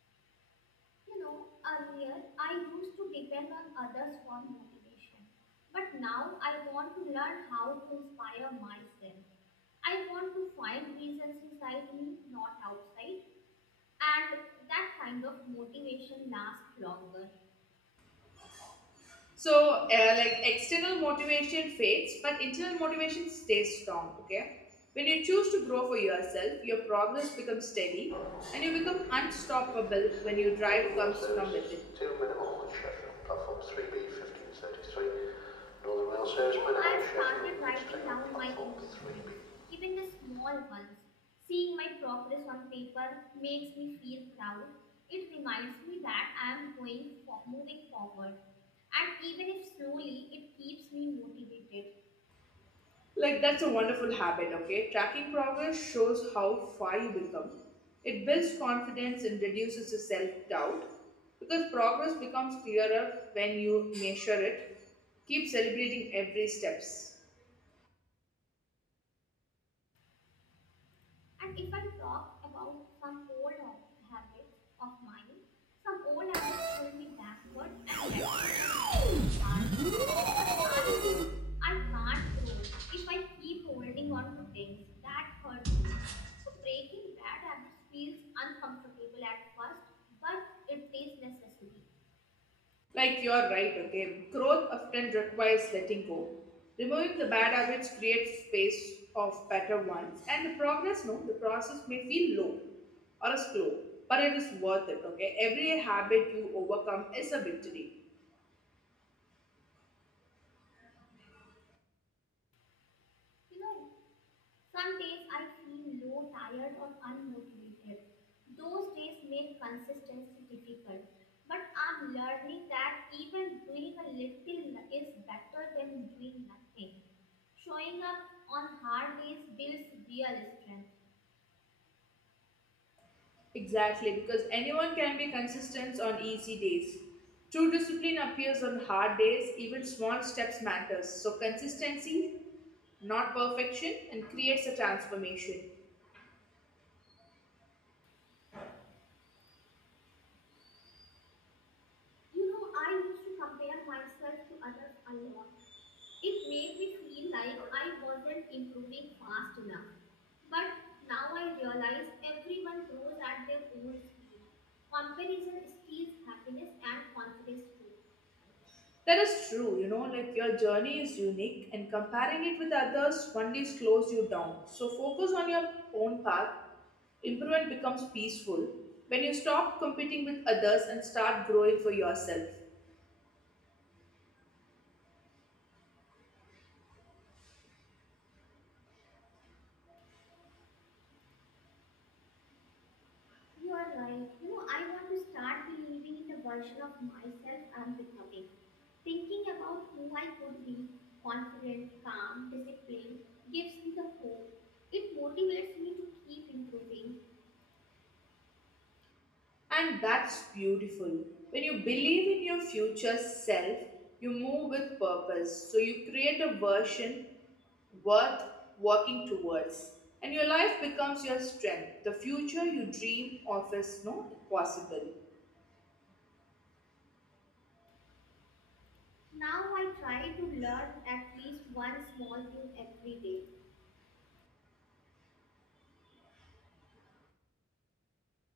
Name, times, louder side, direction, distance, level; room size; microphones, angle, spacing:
voice 1, 1.1-5.3 5.7-9.3 9.8-13.2 14.0-17.4 36.4-39.3 39.7-41.0 41.5-44.8 45.1-48.4 48.9-51.9 71.4-74.5 74.8-75.4 75.8-79.8 80.2-86.1 86.5-91.9 113.5-113.9 114.7-118.1 118.5-121.1 121.4-127.1 127.6-130.9 152.3-155.5 156.2-160.0 160.4-164.4 164.9-168.0 193.6-198.6 199.0-204.5 204.9-207.2 229.3-233.6, left 3 dB, 70° left, 0.6 m, -40 dB
voice 2, 18.4-18.8 19.1-24.5 24.9-28.1 28.4-31.9 53.2-57.5 58.0-60.9 61.5-64.6 65.3-67.1 92.9-96.3 96.8-102.5 103.2-103.8 104.1-107.9 133.5-137.0 137.5-142.4 143.0-145.6 146.1-146.2 148.5-148.8 155.7-156.2 157.6-157.7 169.1-176.5 177.2-178.7 179.1-182.5 209.7-211.2 211.5-213.8 214.2-217.2 217.9-218.5 218.8-219.9 220.2-225.1, equal, 5° left, 0.9 m, -32 dB
sound 1, 28.1-39.7 40.4-40.5, left 1 dB, 25° left, 0.6 m, -37 dB
sound 2, 76.3-76.8 77.9-81.3, right 3 dB, 25° right, 0.5 m, -32 dB
sound 3, 77.4-77.9 78.7-80.1 80.8-83.1 85.4-86.4, right 1 dB, 85° right, 1.4 m, -36 dB
14.0 x 6.5 x 2.4 m
head